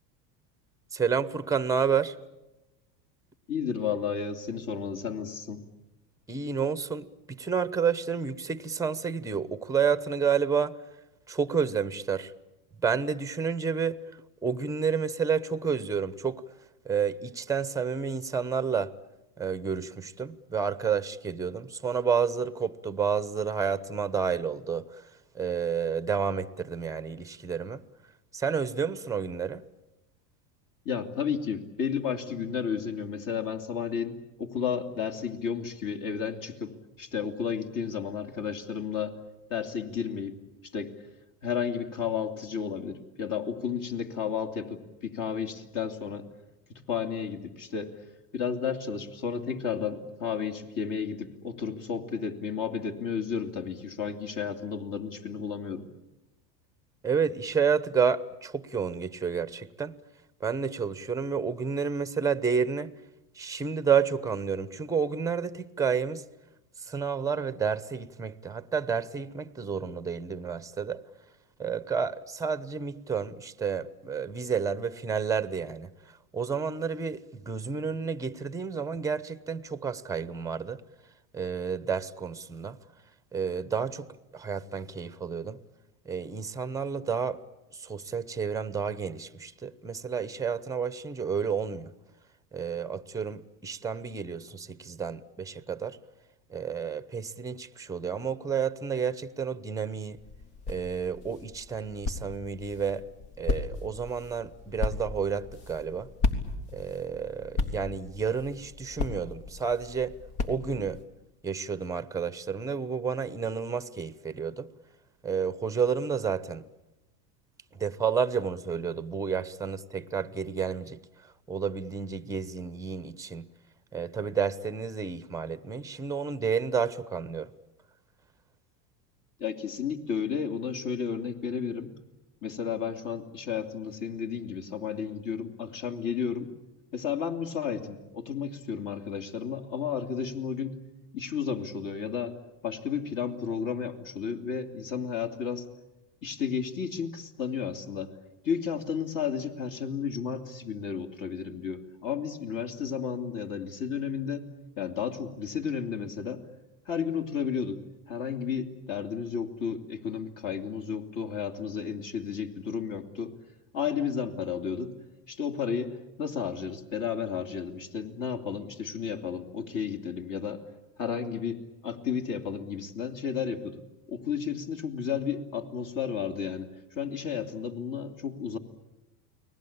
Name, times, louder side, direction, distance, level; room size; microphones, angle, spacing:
voice 1, 0.9-2.2 6.3-10.8 11.3-12.3 12.8-14.0 14.4-16.4 16.8-18.9 19.4-25.1 25.3-27.8 28.3-29.6 57.0-59.9 60.4-62.9 63.3-66.2 66.8-71.0 71.6-75.9 76.3-80.8 81.3-82.8 83.3-85.6 86.0-87.4 87.7-91.9 92.5-96.0 96.5-100.2 100.7-103.0 103.4-106.1 106.7-110.2 110.5-111.0 111.4-114.7 115.2-116.7 117.7-121.0 121.5-123.5 123.9-127.5, right 6 dB, 5° right, 0.9 m, -30 dB
voice 2, 3.5-5.6 30.8-39.2 39.5-40.4 40.7-40.9 41.4-46.3 46.7-48.0 48.3-55.9 129.4-131.9 132.4-136.5 136.9-140.8 141.1-142.3 142.6-145.6 146.2-148.1 148.4-154.4 154.8-156.4 156.9-157.8 158.1-163.3 163.7-164.9 165.3-170.6 171.0-173.8 174.1-178.6, left 7 dB, 40° left, 2.9 m, -32 dB
sound 1, 100.1-111.0, left 3 dB, 55° left, 3.2 m, -35 dB
29.5 x 20.5 x 8.8 m
supercardioid pair, 120°, 50 cm